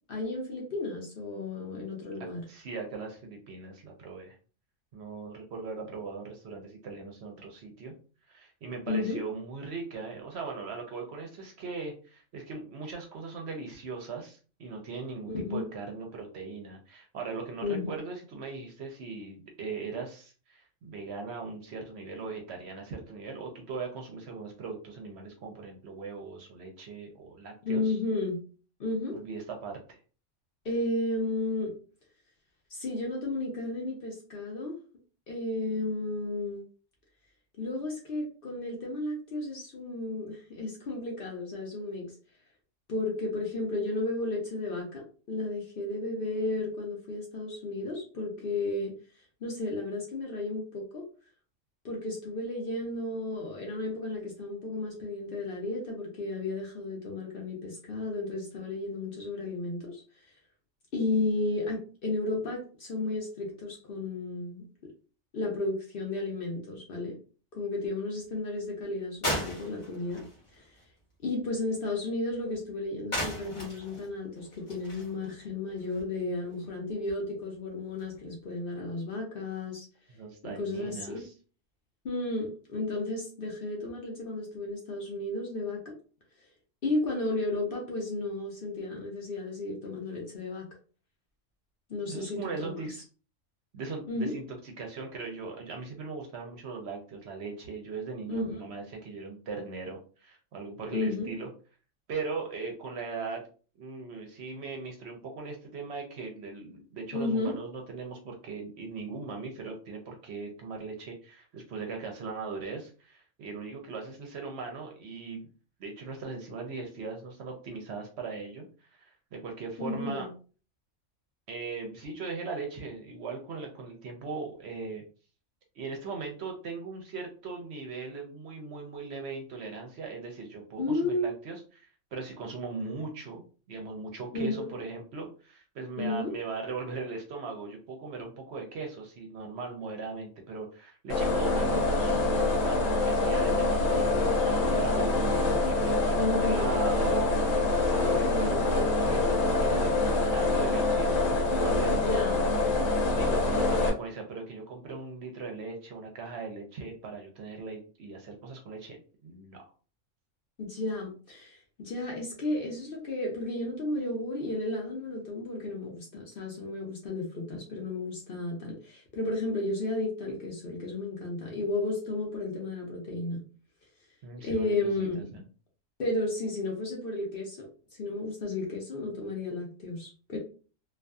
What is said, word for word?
¿Ahí en Filipinas o en otro Ac- lugar? Sí, acá en las Filipinas la probé. No recuerdo haberla probado en restaurantes italianos en otro sitio. Y me pareció Ujú. muy rica, ¿eh? O sea, bueno, a lo que voy con esto es que es que muchas cosas son deliciosas y no tienen ningún tipo de Ujú. carne o proteína. Ahora, lo que no Ujú. recuerdo es si tú me dijiste si eh, eras vegana a un cierto nivel o vegetariana a cierto nivel, o tú todavía consumes algunos productos animales como por ejemplo huevos o leche o lácteos. Ujú. Ujú. Olvidé esta parte. Em, sí, yo no tomo ni carne ni pescado. Em, Luego es que con el tema lácteos es un, es complicado, o sea, es un mix. Porque, por ejemplo, yo no bebo leche de vaca, la dejé de beber cuando fui a Estados Unidos porque, no sé, la verdad es que me rayó un poco porque estuve leyendo, era una época en la que estaba un poco más pendiente de la dieta porque había dejado de tomar carne y pescado, entonces estaba leyendo mucho sobre alimentos. Y ac- en Europa son muy estrictos con la producción de alimentos, ¿vale? Como que tienen unos estándares de calidad súper altos la comida. Y pues en Estados Unidos lo que estuve leyendo es que me parece que no son tan altos, que tienen un margen mayor de a lo mejor antibióticos o hormonas que les pueden dar a las vacas Las y cosas así. dañinas. Mm, entonces dejé de tomar leche cuando estuve en Estados Unidos de vaca y cuando volví a Europa pues no sentía la necesidad de seguir tomando leche de vaca. No Eso sé es si como tú una tomas. Deso- Ujú. desintoxicación, creo yo. A mí siempre me gustaban mucho los lácteos, la leche. Yo desde niño, mi Ujú. mamá decía que yo era un ternero o algo por el Ujú. estilo. Pero eh, con la edad, mm, sí me, me instruí un poco en este tema de que, del- de hecho, los Ujú. humanos no tenemos por qué, y ningún mamífero tiene por qué tomar leche después de que alcance la madurez. Y el único que lo hace es el ser humano y, de hecho, nuestras enzimas digestivas no están optimizadas para ello. De cualquier forma. Ujú. Eh, sí, yo dejé la leche, igual con la, con el tiempo, eh, y en este momento tengo un cierto nivel muy, muy, muy leve de intolerancia, es decir, yo puedo consumir Mm. lácteos, pero si consumo mucho, digamos, mucho queso, Ujú. por ejemplo, pues me va, Ujú. me va a revolver el estómago. Yo puedo comer un poco de queso, sí, normal, moderadamente, pero leche como tal no consumo tanto, aunque sí a veces sí como un poquito más de agua y con eso Ok. la, se corrige un Mm. poco el algo de biotina. Pero Ya. dime, ¿cómo es tu vida con eso? Pero que yo compre un litro de leche, una caja de leche para yo tenerla y, y hacer cosas con leche. No. Ya. Ya, es que eso es lo que, porque yo no tomo yogur y el helado no lo tomo porque no me gusta, o sea, solo me gusta el de frutas, pero no me gusta tal. Pero por ejemplo, yo soy adicta al queso, el queso me encanta y huevos tomo por el tema de la proteína. Mm, sí, lo Em, necesitas, ¿eh? pero sí, si no fuese por el queso, si no me gustase el queso, no tomaría lácteos.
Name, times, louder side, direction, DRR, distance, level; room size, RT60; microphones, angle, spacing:
voice 1, 0.1-2.4 8.9-9.2 15.3-15.7 17.6-17.9 27.6-28.4 28.8-29.2 30.6-31.7 32.7-34.7 35.3-36.6 37.6-42.0 42.9-48.9 49.4-51.0 51.8-60.0 60.9-64.6 65.3-67.2 67.5-70.2 70.5-70.7 71.2-79.9 80.4-81.2 82.0-86.0 86.8-90.7 91.9-92.8 94.1-94.4 98.3-98.6 100.9-101.3 107.1-107.6 119.8-120.3 130.8-131.3 134.3-134.7 136.0-136.3 146.2-146.7 148.2-148.6 151.9-152.5 160.6-173.4 174.4-175.2 176.0-180.4, left 2 dB, 55° left, -1 dB, 0.7 m, -33 dB
voice 2, 2.5-4.4 4.9-7.9 8.3-28.0 29.1-30.0 80.1-81.3 92.1-93.0 93.7-101.5 102.1-103.4 103.8-115.5 115.8-120.3 121.5-125.0 125.8-149.9 150.3-152.1 153.1-159.0 159.2-159.6 174.2-175.4, right 4 dB, 65° right, 2 dB, 0.8 m, -39 dB
sound 1, 69.2-70.9 72.5-72.6 73.1-76.1 76.5-76.7 77.1-77.2 78.0-78.2, equal, 25° left, 1.0 m, -37 dB
sound 2, 141.1-153.9, left 2 dB, 75° left, 1.0 m, -25 dB
2.5 x 2.3 x 2.2 m, 0.37 s
omnidirectional pair, 1.3 m